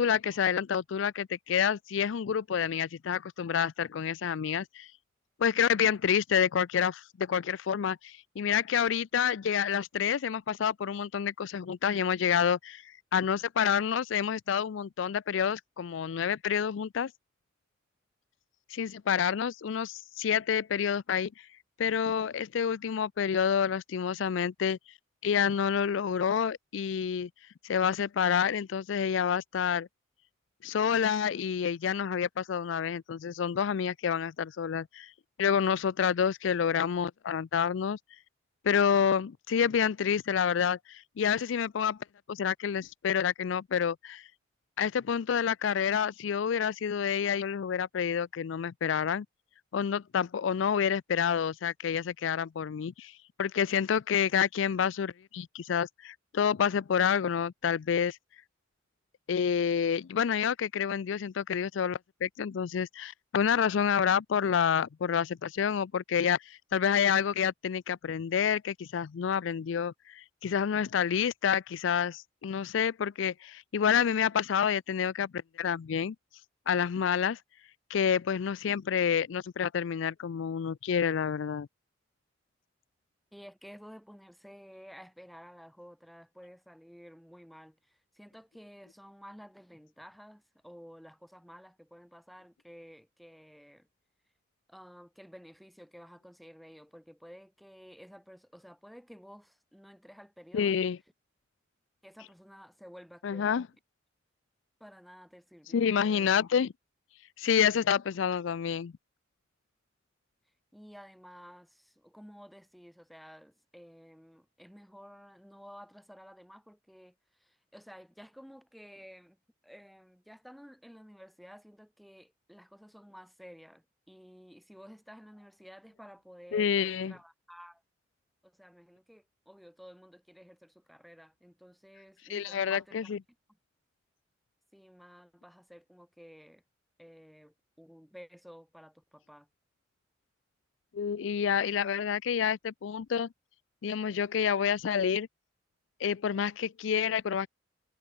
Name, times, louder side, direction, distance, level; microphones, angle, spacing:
voice 1, 0.0-4.9 5.4-17.1 18.7-21.5 21.8-24.9 25.2-27.3 27.6-29.9 30.6-35.1 35.4-38.0 38.6-42.0 42.3-44.3 44.8-49.3 49.7-58.2 59.3-75.3 75.6-76.1 76.7-77.4 77.9-81.7 100.5-101.0 103.2-103.6 105.7-106.7 107.4-108.9 126.5-127.1 132.3-133.2 140.9-143.3 143.8-145.3 146.0-147.5, left 7 dB, 75° left, 0.4 m, -28 dB
voice 2, 83.3-93.9 94.7-100.8 102.0-103.6 104.8-106.3 110.7-119.4 119.6-127.8 128.4-133.2 134.7-136.6 137.0-139.5, equal, ahead, 3.1 m, -53 dB
head